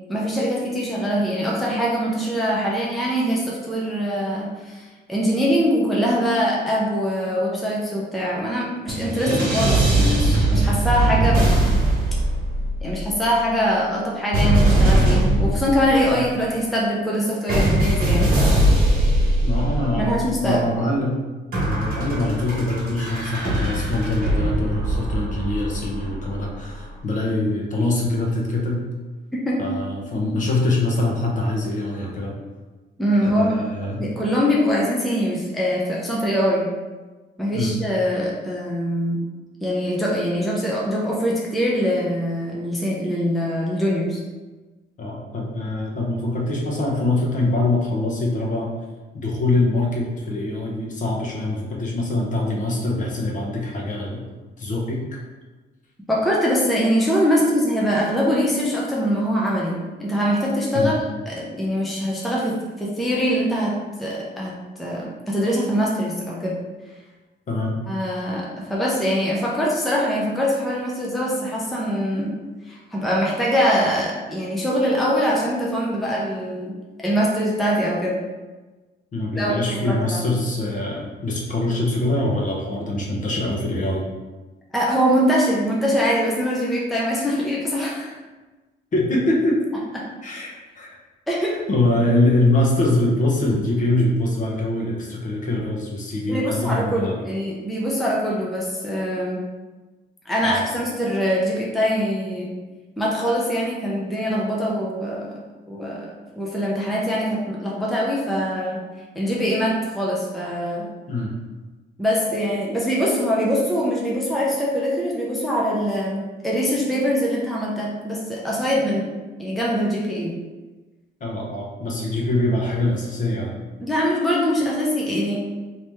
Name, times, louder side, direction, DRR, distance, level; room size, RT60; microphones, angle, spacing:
voice 1, 0.1-11.5 12.8-18.7 20.0-20.6 29.3-29.6 33.0-33.6 34.0-36.7 37.4-39.2 39.6-44.2 56.1-60.9 61.3-66.5 67.9-72.3 72.7-78.2 79.4-79.6 79.9-80.2 84.7-88.2 89.9-90.1 91.3-91.6 96.2-99.4 100.3-102.5 103.0-105.4 105.7-108.8 109.1-110.9 112.0-119.1 119.4-120.4 123.8-125.4, equal, ahead, -5 dB, 0.5 m, -23 dB
sound 1, 8.9-13.1 14.3-16.2 17.5-20.3 21.5-26.5, right 1 dB, 50° right, 1.3 m, -20 dB
voice 2, 19.4-21.2 21.7-28.9 29.6-32.4 33.2-34.1 37.5-37.7 45.0-48.7 49.1-54.3 54.6-55.0 60.7-61.0 67.5-67.8 79.1-84.0 88.9-89.6 90.2-91.0 91.4-97.2 100.4-100.6 111.1-111.3 121.2-123.6, left 2 dB, 40° left, -2 dB, 0.8 m, -23 dB
3.1 x 2.8 x 3.3 m, 1.2 s
cardioid pair, 130°, 20 cm